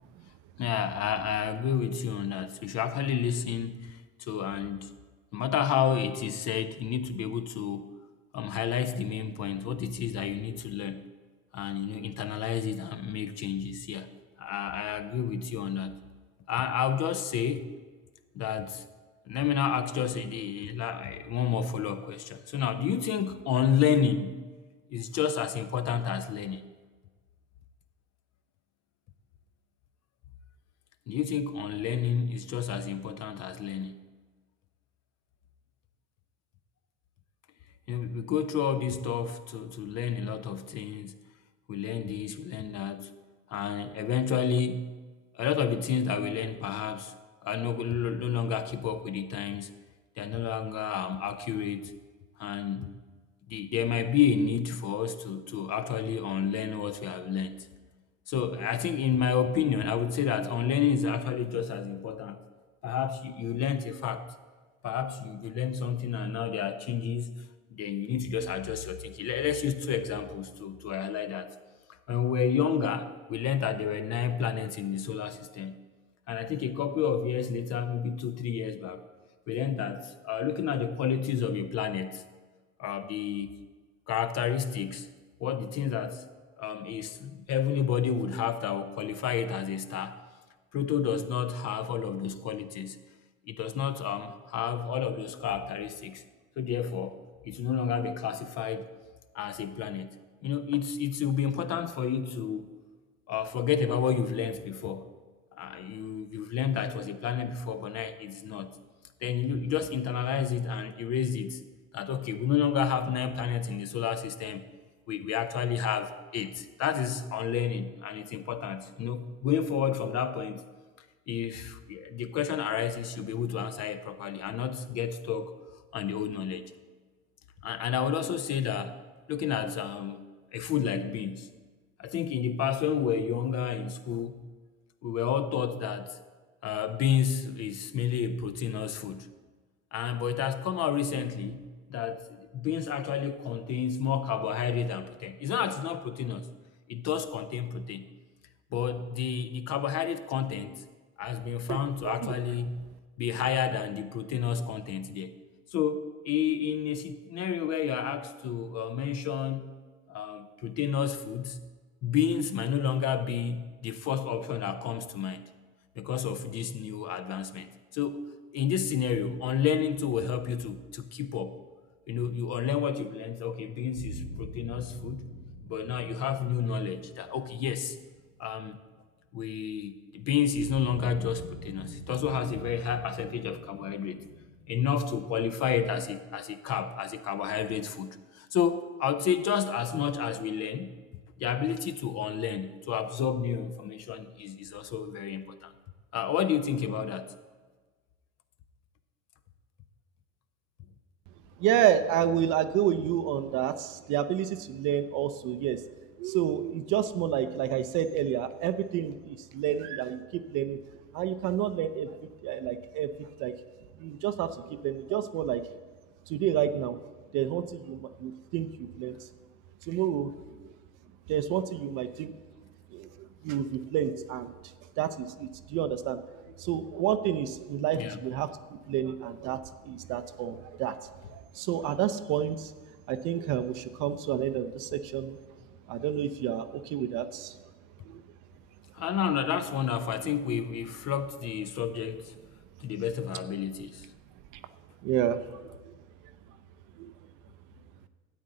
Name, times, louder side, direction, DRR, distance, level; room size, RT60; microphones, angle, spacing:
voice 1, 0.6-4.9 5.3-7.9 8.3-11.0 11.5-14.1 14.4-16.0 16.5-17.7 18.3-18.8 19.3-24.4 24.9-26.6 31.1-34.0 37.9-41.2 41.7-43.1 43.5-44.9 45.3-47.1 47.4-49.7 50.2-51.9 52.4-52.9 53.5-57.6 58.3-62.4 62.8-64.3 64.8-67.3 67.7-71.5 72.1-75.8 76.3-79.0 79.5-82.2 82.8-83.5 84.1-85.1 85.4-86.2 86.6-90.2 90.7-93.0 93.5-96.2 96.6-97.2 97.4-98.9 99.3-100.1 100.4-102.7 103.3-105.1 105.5-108.7 109.2-111.6 111.9-114.6 115.1-120.6 121.3-125.5 125.9-126.7 127.6-129.0 129.3-130.2 130.5-131.5 132.0-134.4 135.0-136.2 136.6-139.3 139.9-146.5 146.9-148.1 148.7-150.7 151.2-152.8 153.2-155.3 155.7-159.7 160.1-161.6 162.0-165.5 166.0-168.2 168.5-171.5 172.1-175.2 175.6-178.0 178.4-178.8 179.3-184.2 184.7-190.9 191.4-195.7 196.1-197.3 227.9-228.2 238.9-242.3 242.8-244.1, left 8 dB, 40° left, 11 dB, 0.7 m, -30 dB
voice 2, 151.7-152.3 201.6-205.8 206.2-210.8 211.1-213.5 214.0-215.6 216.3-217.0 217.3-219.3 219.8-220.4 221.3-222.3 222.9-224.5 225.0-226.2 226.6-231.0 231.3-232.7 233.1-235.4 235.9-237.6 238.0-238.2 245.0-245.9 247.0-247.1, right 11 dB, 50° right, 10 dB, 0.7 m, -30 dB
sound 1, 173.9-178.9 180.5-186.2, left 1 dB, 85° left, 1.6 m, -43 dB
13.0 x 8.4 x 3.8 m, 1.4 s
hypercardioid pair, 75°, 39 cm